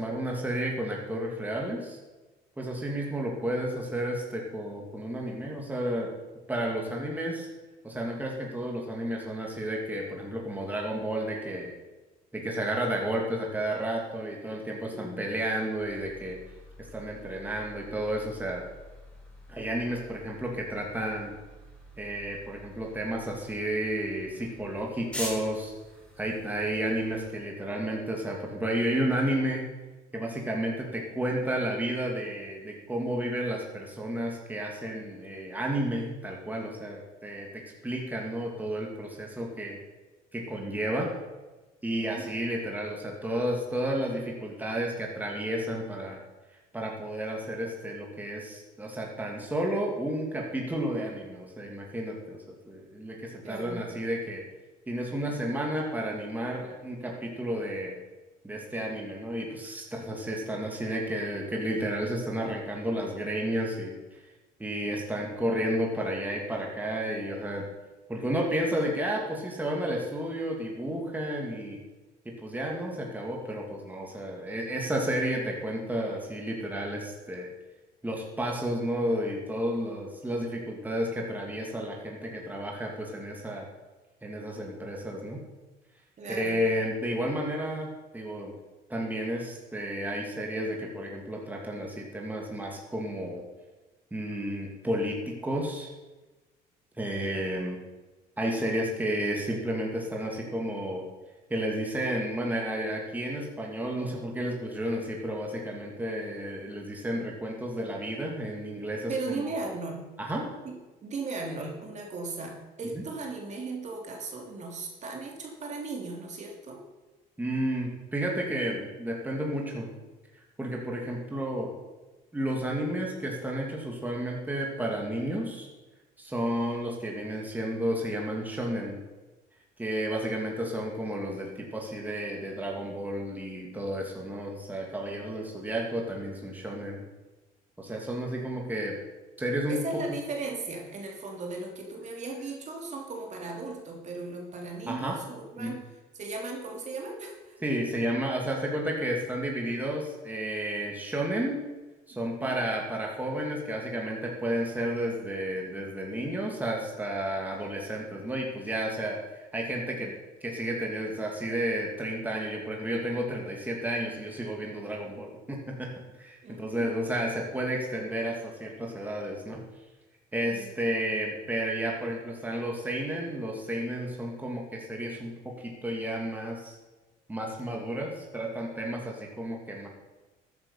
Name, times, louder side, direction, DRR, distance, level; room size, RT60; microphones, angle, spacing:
voice 1, 0.0-2.0 2.6-6.1 6.5-7.5 7.8-11.7 12.3-16.4 16.9-18.7 19.5-21.3 22.0-25.7 26.2-29.6 30.1-39.8 40.3-41.1 41.8-46.2 46.7-54.4 54.9-58.0 58.4-64.0 64.6-67.6 68.1-71.8 72.2-77.5 78.0-83.7 84.2-85.4 86.3-88.5 88.9-93.4 94.1-95.9 97.0-97.8 98.4-101.1 101.5-109.4 110.2-110.5 112.9-113.0 117.4-119.9 120.6-121.7 122.3-125.7 126.2-129.0 129.8-137.0 137.8-139.0 139.4-139.8 144.9-145.2 145.6-145.7 147.6-151.6 152.1-159.2 159.5-160.1 160.4-165.9 166.2-169.6 170.3-176.8 177.3-179.9, right 1 dB, 10° right, -1 dB, 2.5 m, -32 dB
voice 2, 14.9-15.2 42.0-42.2 53.4-53.8 86.2-86.6 109.1-110.1 110.6-110.8 111.0-116.8 139.7-145.8 146.1-147.6 152.1-152.6 159.9-160.1 166.4-166.9 170.4-170.7, right 3 dB, 45° right, 1 dB, 3.0 m, -37 dB
sound 1, 15.8-27.3, equal, 5° left, 4.0 m, -46 dB
13.5 x 9.4 x 5.6 m, 1.2 s
cardioid pair, 110°, 17 cm